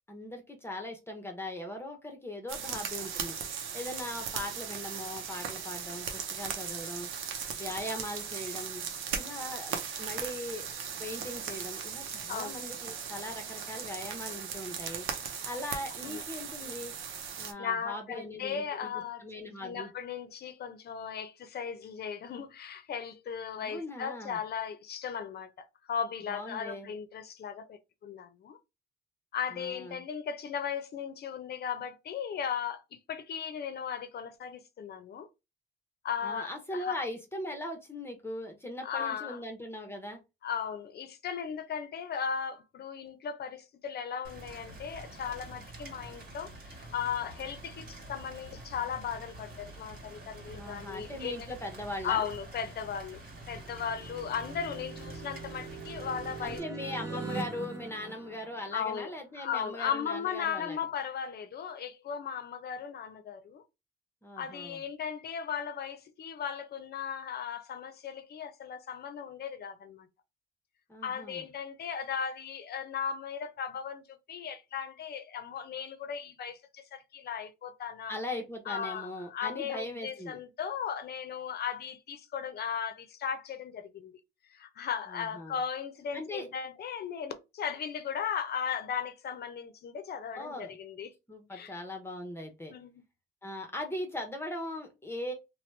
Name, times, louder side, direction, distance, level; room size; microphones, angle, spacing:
voice 1, 0.1-3.4 3.7-7.1 7.6-8.8 9.1-10.6 11.0-15.1 15.4-16.9 17.4-18.9 19.2-19.9 23.6-24.4 26.3-26.9 29.5-30.0 36.2-40.2 50.6-52.2 56.4-60.8 64.2-64.8 70.9-71.4 78.1-80.4 85.1-85.5 86.1-86.5 90.4-90.7 91.3-92.7 93.4-95.3, left 1 dB, 10° left, 0.8 m, -40 dB
sound 1, 2.5-17.5, right 7 dB, 80° right, 0.7 m, -38 dB
voice 2, 17.6-19.2 19.6-28.6 29.3-32.8 33.1-35.3 36.0-37.0 38.8-39.4 40.4-51.5 52.0-56.6 57.1-57.2 58.7-63.6 64.4-70.1 71.0-78.2 78.7-84.1 84.5-91.1 91.5-91.7 92.7-93.0, left 7 dB, 55° left, 0.7 m, -37 dB
Rain, 44.2-56.6, right 1 dB, 50° right, 1.6 m, -47 dB
Echo Chromatic Riser, 53.3-59.1, right 4 dB, 15° right, 0.9 m, -42 dB
2.9 x 2.2 x 3.3 m
cardioid pair, 90°, 20 cm